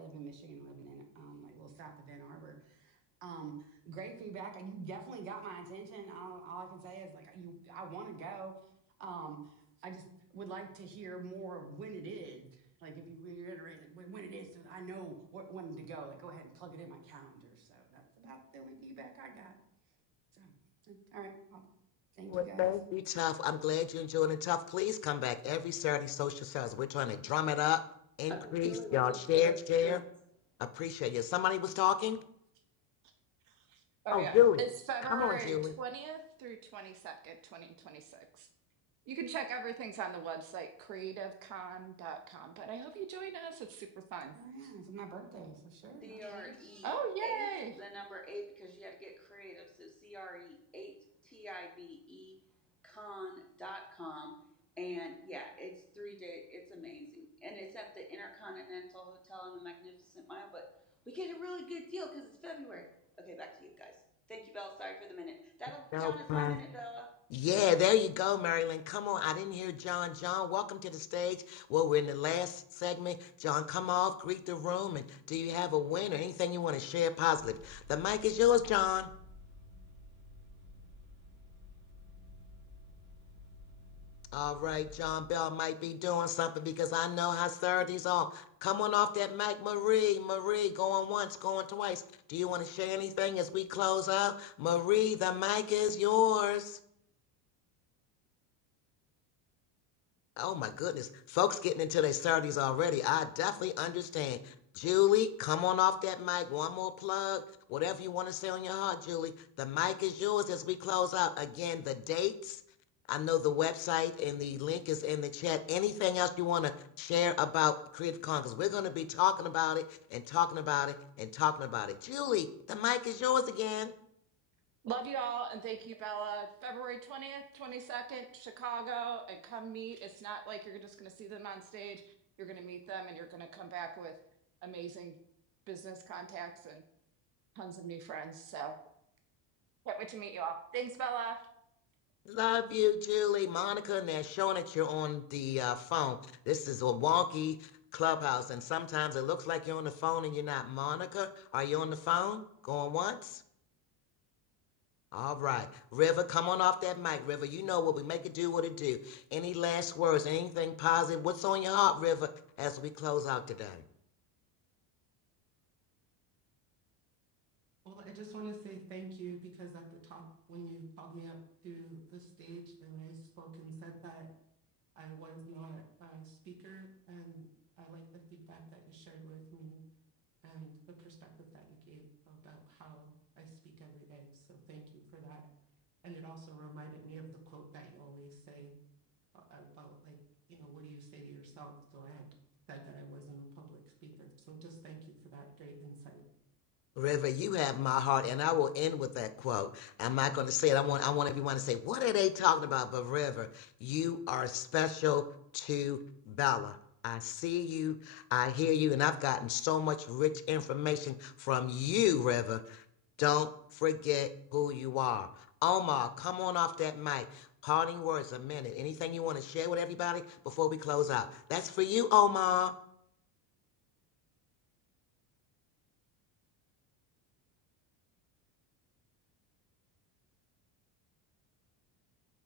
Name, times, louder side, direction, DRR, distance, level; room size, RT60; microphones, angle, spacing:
voice 1, 0.0-8.7 9.0-10.0 10.3-19.5 20.3-20.5 20.9-21.7 22.1-22.7 44.3-46.6, right 4 dB, 90° right, 4 dB, 1.5 m, -47 dB
voice 2, 22.3-27.8 28.2-30.0 30.6-32.2 34.1-34.6 35.1-35.7 65.9-66.6 67.3-79.1 84.3-92.0 92.3-96.8 100.4-107.4 107.7-109.3 109.6-112.6 113.1-119.8 120.1-123.9 142.3-146.2 146.5-153.4 155.1-162.3 162.6-163.8 197.0-205.3 205.5-206.0 206.3-206.8 207.0-212.8 213.2-215.3 215.6-222.7, left 12 dB, 65° left, 13 dB, 0.6 m, -31 dB
voice 3, 28.3-30.0 46.0-46.9 47.2-47.5 47.8-51.0 51.2-52.4 52.8-54.4 54.8-60.6 61.1-62.9 63.2-64.0 64.3-67.1, equal, ahead, 1 dB, 0.6 m, -46 dB
voice 4, 33.7-38.5 39.1-44.4 46.8-47.7 124.8-134.1 134.6-135.2 135.7-136.8 137.6-138.8 139.9-141.4, right 7 dB, 40° right, 7 dB, 0.5 m, -40 dB
sound 1, 77.4-85.2, left 2 dB, 20° right, 1.8 m, -53 dB
voice 5, 167.8-171.4 171.6-174.3 175.0-177.5 177.8-179.8 180.4-185.5 186.0-188.7 189.3-190.2 190.5-192.3 192.7-196.3, right 4 dB, 65° right, 2 dB, 1.8 m, -50 dB
7.0 x 4.5 x 4.0 m, 0.73 s
cardioid pair, 150°, 50 cm